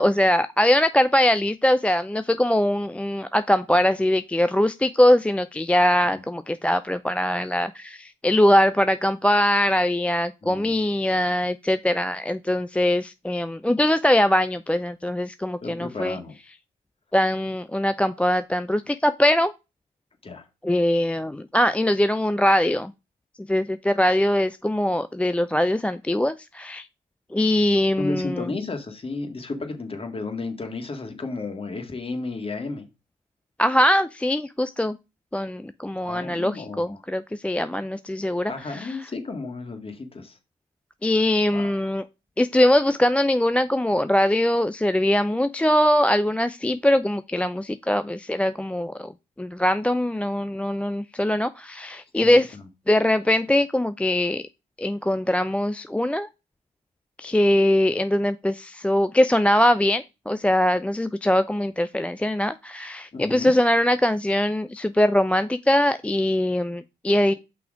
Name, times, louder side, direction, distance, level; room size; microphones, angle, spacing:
voice 1, 0.0-16.2 17.1-19.5 20.6-22.9 23.4-26.9 27.3-28.5 33.6-35.0 35.3-39.1 41.0-42.0 42.4-49.1 49.4-52.6 52.9-54.4 54.8-56.3 57.2-67.3, left 1 dB, 5° left, 0.4 m, -22 dB
voice 2, 10.4-10.9 15.6-16.3 20.2-20.4 28.0-32.9 36.0-37.0 38.5-40.4 41.5-41.7 52.2-52.4 63.1-63.5, left 3 dB, 30° left, 2.0 m, -33 dB
5.7 x 4.2 x 5.0 m
supercardioid pair, 60°, 19 cm